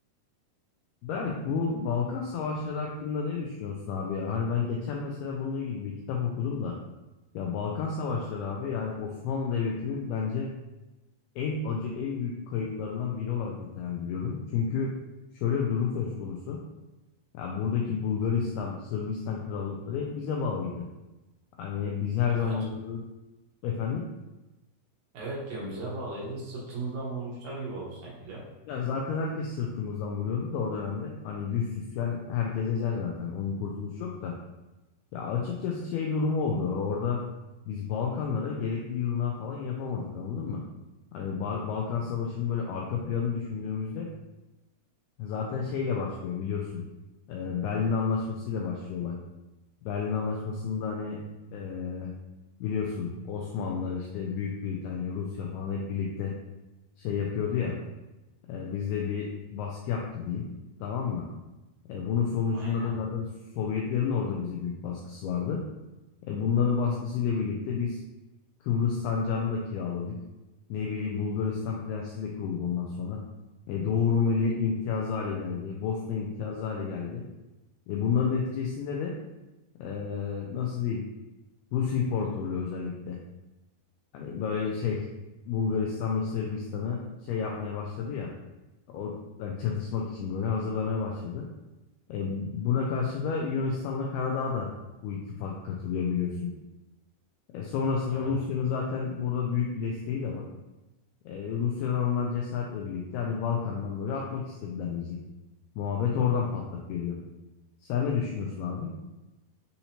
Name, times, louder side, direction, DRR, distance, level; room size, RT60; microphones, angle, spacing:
voice 1, 1.0-6.8 7.3-10.5 11.4-14.9 15.4-16.6 17.3-20.9 21.6-23.0 23.6-24.1 28.7-34.4 35.1-37.2 37.7-40.6 41.1-44.1 45.2-46.8 47.3-49.2 49.8-51.2 51.5-52.1 52.6-56.4 57.0-57.8 58.5-60.5 60.8-61.3 61.9-63.3 63.6-65.6 66.2-68.0 68.6-70.2 70.7-73.2 73.7-77.3 77.9-79.2 79.8-81.0 81.7-83.2 84.1-85.1 85.5-88.3 88.9-91.5 92.1-94.7 95.0-96.5 97.5-100.5 101.3-105.2 105.8-107.2 107.8-108.9, left 6 dB, 85° left, -1 dB, 2.3 m, -30 dB
voice 2, 25.1-28.4 62.5-62.9 98.1-98.3, right 2 dB, 70° right, -5 dB, 2.4 m, -37 dB
6.5 x 2.8 x 2.9 m, 1.0 s
omnidirectional pair, 4.8 m